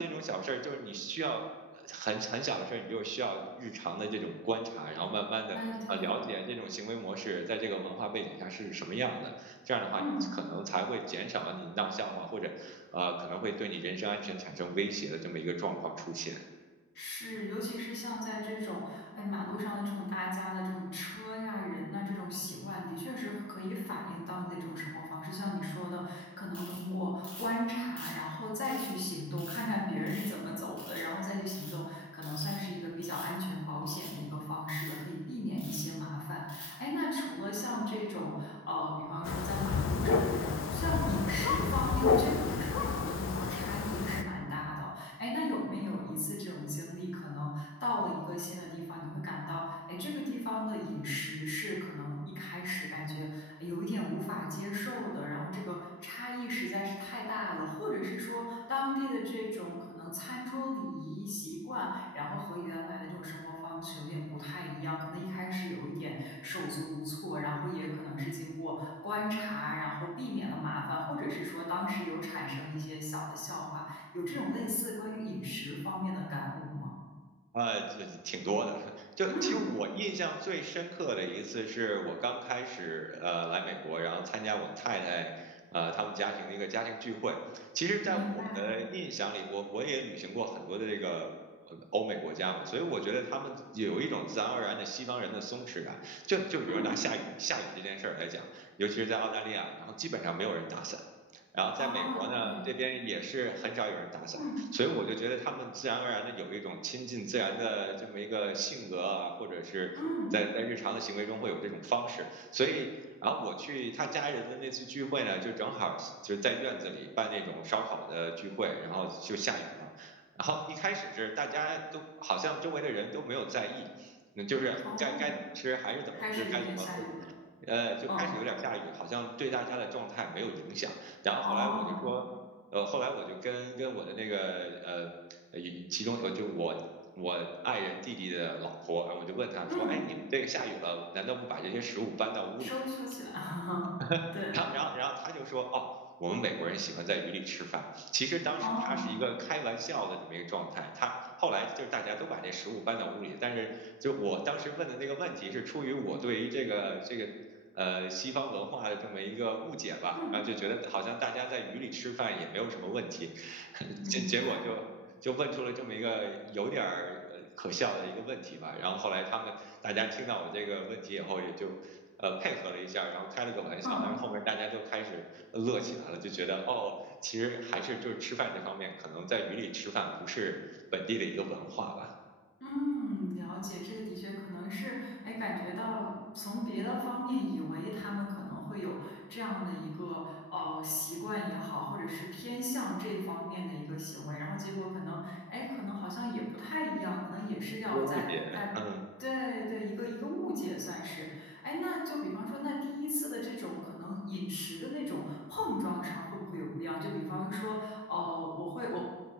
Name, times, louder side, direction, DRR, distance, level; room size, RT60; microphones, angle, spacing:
voice 1, 0.0-1.5 1.7-5.6 5.9-10.0 10.3-16.4 77.5-91.4 91.7-101.0 101.3-104.4 104.7-109.9 110.3-112.9 113.2-126.9 127.6-132.2 132.7-135.1 135.5-136.8 137.2-142.7 144.0-145.8 146.2-157.3 157.7-164.8 165.2-182.1 197.9-199.0, right 4 dB, 40° right, 6 dB, 0.3 m, -35 dB
voice 2, 5.5-6.2 10.0-10.2 16.9-76.9 79.3-79.6 88.1-88.7 96.7-96.9 101.8-102.7 104.3-104.6 109.9-110.3 124.8-125.3 126.1-127.3 128.1-128.2 131.4-132.0 139.7-139.9 142.6-143.9 144.3-144.6 148.6-149.1 160.1-160.3 164.0-164.6 173.8-174.1 182.6-198.2 198.5-198.7 199.2-209.0, left 1 dB, 55° left, -5 dB, 1.8 m, -37 dB
Ratchet pawl, 26.5-26.8 27.2-27.6 28.0-28.9 29.4-29.6 30.1-30.4 30.8-31.1 31.4-31.7 32.2-32.6 33.0-33.4 33.8-34.1 34.7-35.0 35.6-35.9 36.5-36.8, equal, 5° left, 1.5 m, -46 dB
Thunder, 39.2-44.2, left 5 dB, 85° left, 0.3 m, -31 dB
6.0 x 5.9 x 2.8 m, 1.3 s
head